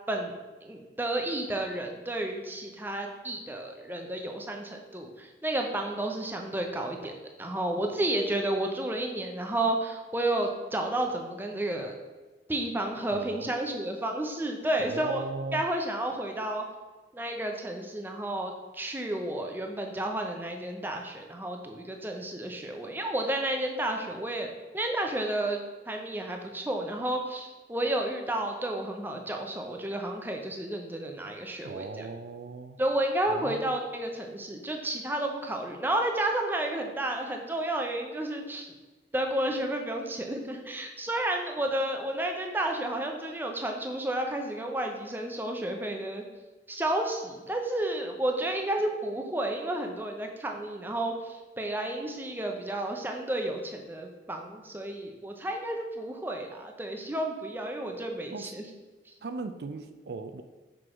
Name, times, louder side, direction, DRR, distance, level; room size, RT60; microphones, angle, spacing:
voice 1, 0.1-11.9 12.5-15.3 15.5-16.6 17.1-24.5 24.7-32.1 32.8-38.7 39.1-46.2 46.7-58.6, right 1 dB, 10° right, 3 dB, 0.6 m, -31 dB
voice 2, 13.1-13.5 14.8-15.6 31.6-32.8 33.3-33.8 58.3-58.5 59.2-60.4, right 3 dB, 65° right, 9 dB, 0.4 m, -38 dB
6.1 x 4.7 x 4.9 m, 1.2 s
head